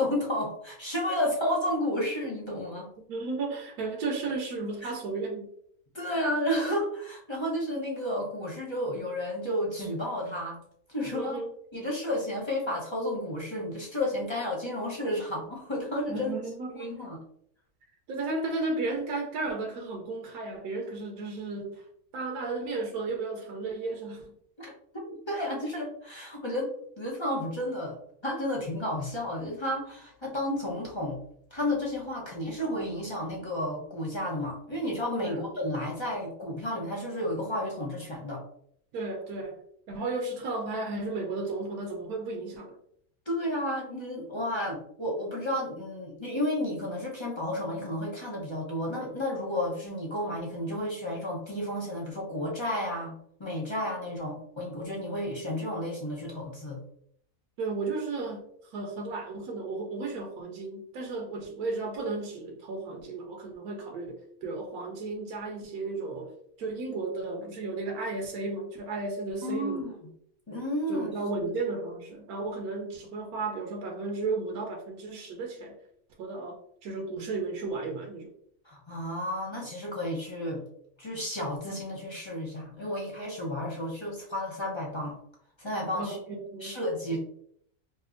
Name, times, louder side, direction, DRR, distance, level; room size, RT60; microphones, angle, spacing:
voice 1, 0.0-2.9 4.8-4.9 5.9-10.6 10.9-11.4 11.7-16.3 16.7-17.2 24.6-28.0 28.2-31.2 31.5-38.4 43.3-53.1 53.4-56.8 69.4-69.9 70.5-71.1 78.6-80.6 81.0-85.2 85.6-86.2 86.6-87.2, left 1 dB, 30° left, -4 dB, 0.6 m, -32 dB
voice 2, 3.1-5.5 11.1-11.5 16.1-16.9 18.1-21.8 22.1-24.3 35.2-35.6 38.9-39.6 39.9-42.7 57.6-66.3 66.6-69.8 70.9-75.7 76.2-78.3 85.9-86.8, right 3 dB, 85° right, 1 dB, 1.1 m, -34 dB
5.1 x 2.1 x 2.5 m, 0.68 s
omnidirectional pair, 1.5 m